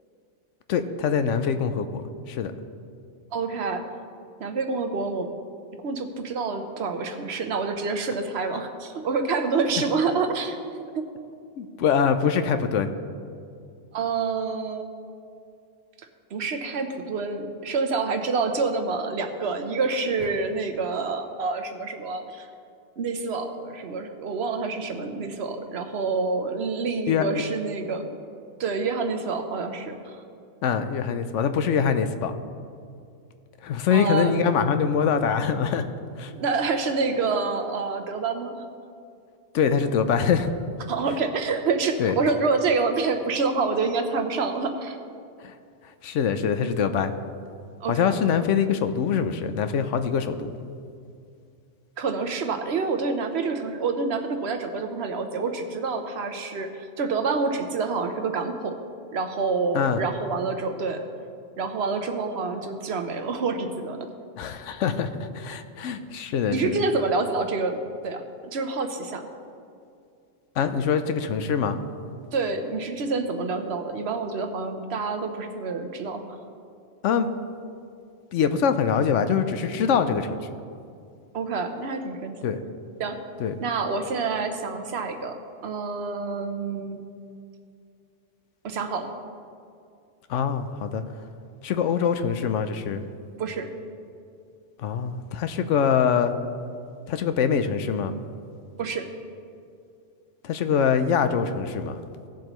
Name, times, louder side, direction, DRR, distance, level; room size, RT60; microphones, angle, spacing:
voice 1, 0.7-2.0 2.3-2.5 11.6-12.9 27.1-27.4 30.6-32.3 33.6-35.8 36.2-36.3 39.5-40.5 42.0-42.2 45.4-45.5 46.0-47.1 47.9-50.6 59.7-60.0 64.4-66.8 70.6-71.8 77.0-77.3 78.3-80.3 82.4-82.6 83.4-83.6 90.3-91.0 91.6-93.0 94.8-96.3 97.1-98.1 100.4-102.0, left 7 dB, 85° left, 9 dB, 1.0 m, -24 dB
voice 2, 3.3-3.8 4.4-5.3 5.8-11.1 13.9-14.8 16.3-22.5 23.0-28.1 28.6-30.2 33.9-34.3 36.3-38.6 40.9-44.9 47.8-48.1 52.0-58.8 59.1-61.0 61.6-64.1 66.5-67.8 68.0-68.2 68.5-69.3 72.3-76.2 81.3-82.5 83.0-83.2 83.6-85.4 85.6-87.1 88.6-89.1 93.4-93.7 98.8-99.1, right 4 dB, 60° right, 6 dB, 1.1 m, -27 dB
17.5 x 7.3 x 3.0 m, 2.4 s
omnidirectional pair, 1.2 m